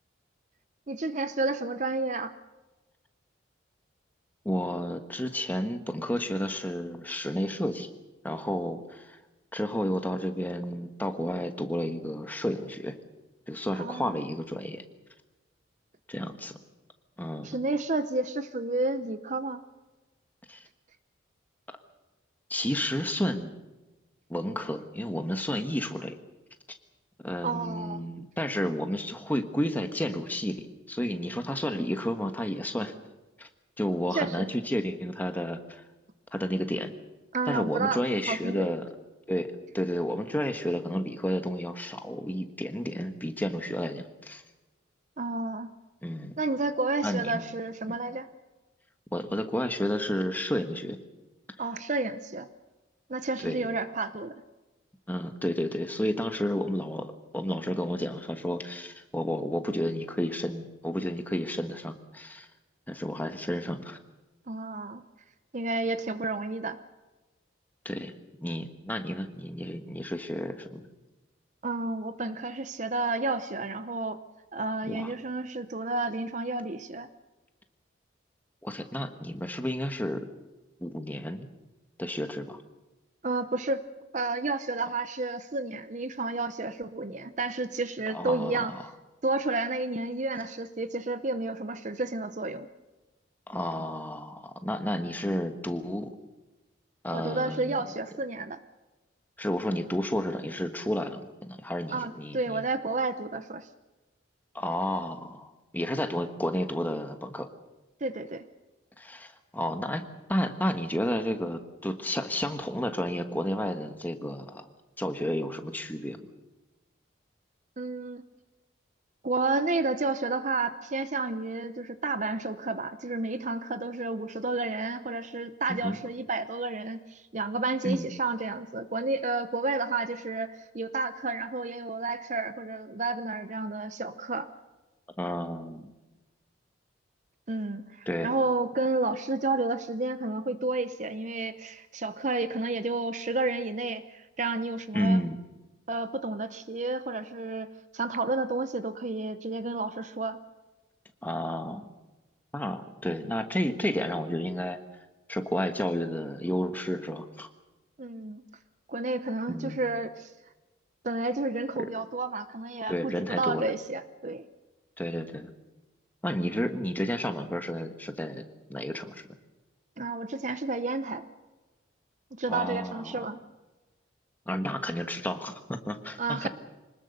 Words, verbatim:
你之前学的什么专业啊？我之前本科学的是室内设计，然后之后又到这边到国外读了一个摄影学，就算是跨了一个专业，这样子。嗯，室内设计是属于理科吗？其实算文科，因为我们算艺术类。哦，嗯，但是我们会归在建筑系里，所以你说它算理科吗？它也算，就我很难去确实，界定它的它的那个点。但是嗯，不我们专业学大好评。的，对对对，我们专业学的可能理科的东西要少一点点，比建筑学来讲。哦，嗯，那你在国外学的那你，是什么来着？我我在国外学的是摄影学，哦，摄影学，那确实是有点对，儿跨度的。嗯，对对对，所以当时我们老我们老师跟我讲，他说我我我不觉得你可以升，我不觉得你可以升得上，但是我还是升上了。哦，应该也挺不容易的。对你，那你呢？你你是你是学什么的？嗯，我本科是学的药学，然后呃，研究哇，生是读的临床药理学。我天，那你们是不是应该是五年的学制吧？呃，不是，呃，药学的话是四年，临床药学是五年，但是其实都一样，啊多出来那一年医院的实习其实并没有什么实质性的作用。啊，那那你是读，我读的是药学呃，四年的。是我说你读硕士等于是出来了，可能还是你啊，对，我在你你国外读的硕士。哦，也是在读国内读的本科。对对对。哦，那哎，那那你觉得这个就相相同的专业，国内外的这个教学有什么区别吗？嗯，国内的教学的话，偏向于就是大班授课吧，就是每一堂课都是五十多个人，或者是大教室一嗯百多个人，两个班级一起上这样子。国内呃，国外的话就是有大课，然后也有 lecture 或者 webinar 这样的小课。嗯，嗯，然对，后跟老师交流的时间可能会多一些，因为小课也可能也就十个人以内，这样你有什么嗯呃不懂的题或者是想讨论的东西都可以直接跟老师说。啊，那对，那这这点上我觉得应该是国外教育的优势，是吧？嗯，国内可能就嗯，是本来就是人口比较多嘛，可能也对，人顾及不太多了。到这些。对。对对对，那你之你之前上本科是在是在哪一个城市的？啊，我之前是在烟台，你知道这个城市吗？哦，啊，那肯定知道，那肯，啊？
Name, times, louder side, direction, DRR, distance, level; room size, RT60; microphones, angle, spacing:
voice 1, 0.9-2.3 13.8-14.2 17.4-19.6 27.4-28.0 34.1-34.5 37.3-38.0 38.3-38.7 45.2-45.7 46.4-48.3 51.6-52.5 53.1-54.3 64.5-65.0 65.5-66.8 71.6-74.2 74.5-77.1 83.2-83.8 84.1-88.7 89.2-92.7 97.1-98.6 101.9-103.7 108.0-108.5 117.8-118.2 119.2-134.5 137.5-145.2 145.9-147.7 147.9-150.4 158.0-158.4 158.9-160.3 161.0-164.5 170.0-171.3 172.3-173.4 176.2-176.5, right 3 dB, 40° right, 12 dB, 0.7 m, -31 dB
voice 2, 4.4-7.9 8.2-9.2 9.5-12.9 13.5-14.8 16.1-16.6 17.2-17.5 20.5-20.7 22.5-23.5 24.3-26.2 26.7-26.8 27.2-32.9 33.4-33.5 33.8-35.8 36.3-36.9 37.5-38.9 39.3-44.4 46.0-46.4 47.0-47.4 47.9-48.0 49.1-51.0 53.4-53.6 55.1-62.5 62.9-64.0 67.8-68.1 68.4-70.9 74.9-75.1 78.6-80.3 80.8-81.5 82.0-82.6 88.1-88.7 93.5-96.1 97.0-97.7 99.4-102.6 104.5-107.5 109.0-114.7 115.0-116.3 125.8-126.0 127.8-128.1 135.2-135.9 138.1-138.3 144.9-145.4 151.2-151.9 152.5-154.8 155.3-157.5 159.5-159.8 161.8-161.9 162.9-163.7 165.0-165.5 166.2-168.4 168.7-169.3 172.5-173.3 174.5-176.5, equal, 10° left, 7 dB, 1.3 m, -31 dB
25.0 x 19.5 x 6.7 m, 1.1 s
head